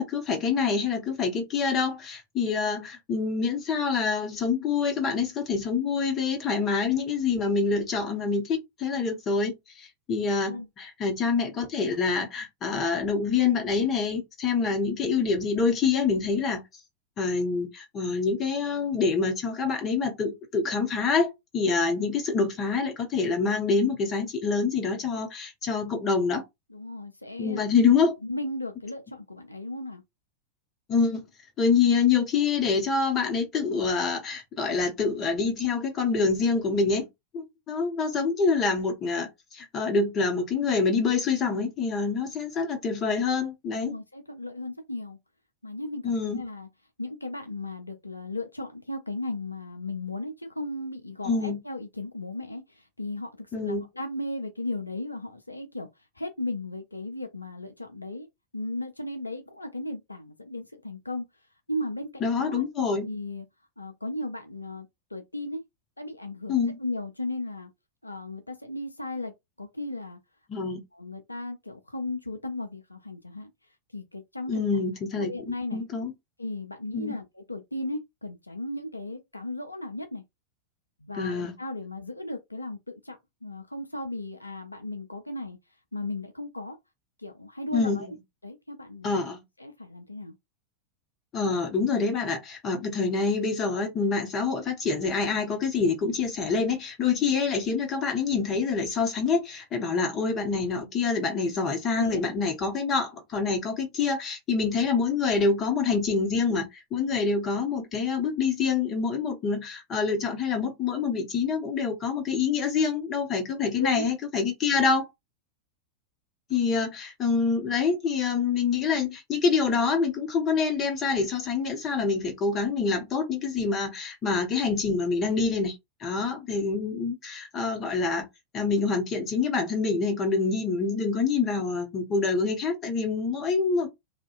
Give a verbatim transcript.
cứ phải cái này hay là cứ phải cái kia đâu. Thì, ờ, ừm, miễn sao là sống vui, các bạn ấy có thể sống vui với thoải mái với những cái gì mà mình lựa chọn và mình thích, thế là được rồi. Thì, ờ, ờ, cha mẹ có thể là, ờ, động viên bạn ấy này, xem là những cái ưu điểm gì. Đôi khi á, mình thấy là, ờ, ờ, những cái, ơ để mà cho các bạn ấy mà tự tự khám phá ấy, thì, ờ, những cái sự đột phá lại có thể là mang đến một cái giá trị lớn gì đó cho cho cộng đồng đó. Đúng rồi, sẽ, Ừm, bạn ơ, thấy đúng không? chứng minh được cái lựa chọn của bạn ấy, đúng không nào? Ừm, rồi thì, à, nhiều khi để cho bạn ấy tự, ờ, gọi là, tự, ờ, đi theo cái con đường riêng của mình ấy, ưm, nó nó giống như là một, ờ, ờ, được là một cái người mà đi bơi xuôi dòng ấy, thì, ờ, nó sẽ rất là tuyệt vời hơn, Đúng đấy. rồi, sẽ thuận lợi hơn rất nhiều. Mà nhá, mình cảm thấy Ừm. là những cái bạn mà được là lựa chọn theo cái ngành mà mình muốn ấy, chứ không bị gò ép Ừm. theo ý kiến của bố mẹ ấy, thì họ thực sự là Ừm. họ đam mê về cái điều đấy và họ sẽ, kiểu, hết mình với cái việc mà lựa chọn đấy. N cho nên đấy cũng là cái nền tảng dẫn đến sự thành công. Nhưng mà bên cạnh đó Đó, nhá, đúng rồi. thì, ờ, có nhiều bạn, ờ, tuổi teen ấy, đã bị ảnh hưởng Ừm. rất nhiều cho nên là, ờ, người ta sẽ đi sai lệch, có khi là, ờ, Ừm. người ta, kiểu, không chú tâm vào việc học hành chẳng hạn. Thì cái trong cái bối Ừm, thực cảnh ra xã là hội hiện cũng nay này, không tốt. thì bạn nghĩ Ừm. là cái tuổi teen ấy cần tránh những cái cám dỗ nào nhất này? Và làm À. sao để mà giữ được cái lòng tự trọng, ờ, không so bì, à, bạn mình có cái này mà mình lại không có, kiểu, hay đua đòi Ừm. ấy. Đấy, theo bạn thì Ờ. sẽ phải làm thế nào? Ờ, đúng rồi đấy bạn ạ. Ờ, v thời nay bây giờ á, mạng xã hội phát triển rồi ai ai có cái gì thì cũng chia sẻ lên ấy. Đôi khi ấy lại khiến cho các bạn ấy nhìn thấy rồi lại so sánh ấy, lại bảo là "Ôi, bạn này nọ kia, rồi bạn này giỏi giang, rồi bạn này có cái nọ, cọ này có cái kia." Thì mình thấy là mỗi người đều có một hành trình riêng mà, mỗi người đều có một cái, ơ, bước đi riêng, ờ, mỗi một, ờ, lựa chọn hay là mốt mỗi một vị trí nó cũng đều có một cái ý nghĩa riêng, đâu phải cứ phải cái này hay cứ phải cái kia đâu. Thì, ờ, ừm, đấy, thì, ờ, mình nghĩ là những cái điều đó mình cũng không có nên đem ra để so sánh, miễn sao là mình phải cố gắng mình làm tốt những cái gì mà mà cái hành trình mà mình đang đi đây này. Đó, thì, ừm, ờ, gọi là, à, mình hoàn thiện chính cái bản thân mình này, còn đừng nhìn đừng có nhìn vào, ờ, cuộc đời của người khác, tại vì mỗi một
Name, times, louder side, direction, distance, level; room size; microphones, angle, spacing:
voice 1, 0.0-16.6 17.2-26.4 27.4-28.2 30.9-31.3 31.6-37.1 37.3-43.9 46.0-46.4 51.2-51.6 53.5-53.9 62.2-63.1 66.5-66.8 70.5-70.8 74.5-75.3 75.7-76.1 76.9-77.2 81.2-81.5 87.7-88.0 89.0-89.4 91.3-115.1 116.5-125.8 126.0-128.3 128.5-133.9, left 5 dB, 30° left, 0.8 m, -26 dB
voice 2, 26.7-27.6 28.2-30.0 43.7-45.2 45.6-46.7 47.0-58.3 58.5-61.2 61.7-62.1 62.4-62.7 63.0-63.5 63.8-65.6 66.0-67.7 68.0-70.2 70.9-73.5 73.9-74.7 75.1-75.8 76.4-80.2 81.0-85.6 85.9-86.8 87.2-88.1 88.4-89.2 89.6-90.3 102.0-102.2 113.8-114.1 116.5-116.8, left 2 dB, 85° left, 0.3 m, -36 dB
2.4 x 2.1 x 2.5 m
figure-of-eight pair, 90°, 0 cm